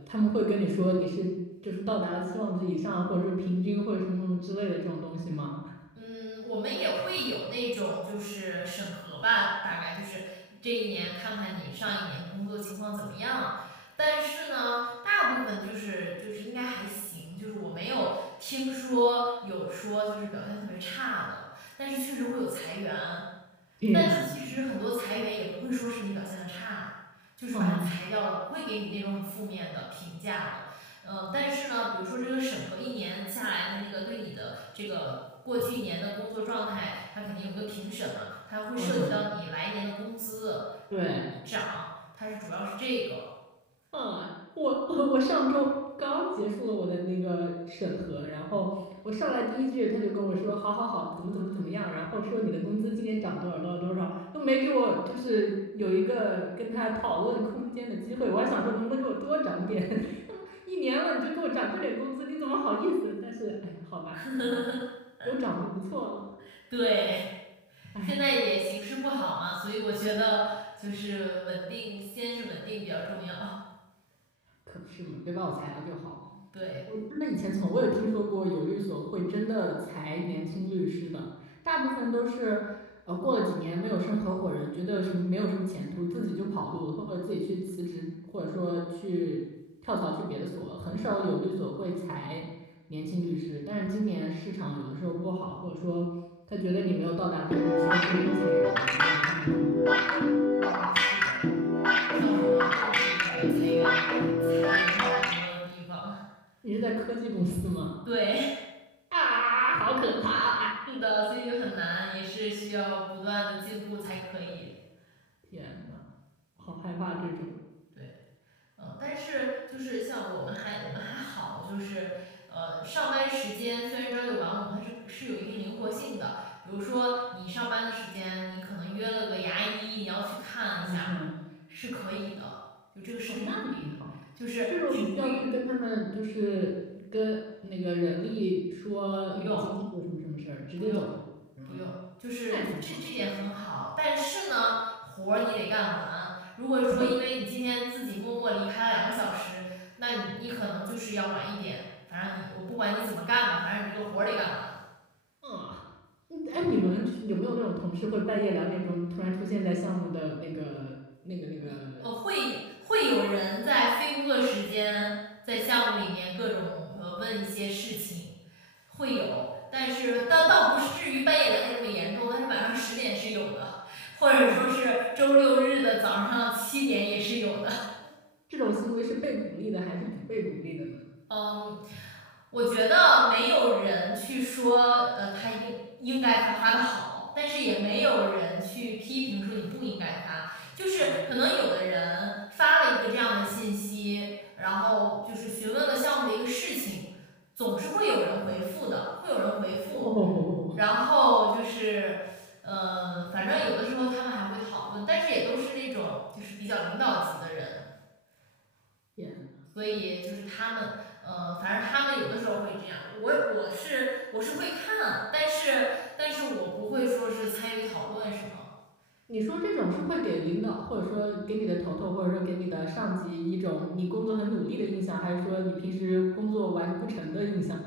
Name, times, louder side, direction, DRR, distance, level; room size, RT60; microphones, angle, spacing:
voice 1, 0.1-1.3 1.6-5.7 23.8-24.3 27.5-28.0 38.8-39.2 40.9-41.3 43.9-44.3 44.6-45.7 46.0-48.7 49.0-64.6 65.2-66.2 67.9-68.1 74.7-76.3 76.9-82.8 83.1-89.4 89.8-92.5 92.9-96.1 96.5-99.9 102.3-102.5 106.6-108.0 109.1-110.7 115.5-116.0 116.6-117.5 130.8-131.4 133.3-134.1 134.7-136.7 137.1-141.2 141.6-141.8 142.5-143.2 155.4-155.8 156.3-160.9 161.2-162.0 174.5-174.6 178.5-181.0 191.0-191.1 200.0-200.8 209.2-209.5 219.3-227.7, right 1 dB, 30° right, 0 dB, 6.7 m, -30 dB
voice 2, 6.0-23.2 23.9-26.9 27.4-35.2 35.4-40.8 41.4-41.9 42.2-43.3 64.1-64.9 65.2-65.3 66.4-67.3 67.7-73.6 76.5-76.8 100.6-101.4 102.1-106.2 108.1-108.6 110.9-114.7 118.0-118.1 118.8-131.2 131.7-132.6 133.0-133.9 134.4-135.4 139.3-139.7 140.8-141.0 141.7-141.9 142.2-154.7 156.5-156.7 161.7-165.2 165.5-177.9 181.3-197.3 197.6-200.2 200.8-207.9 209.8-218.7, right 2 dB, 50° right, -2 dB, 6.2 m, -30 dB
sound 1, 97.5-105.4, left 1 dB, 5° left, 7.3 m, -25 dB
25.0 x 22.5 x 7.9 m, 0.95 s
head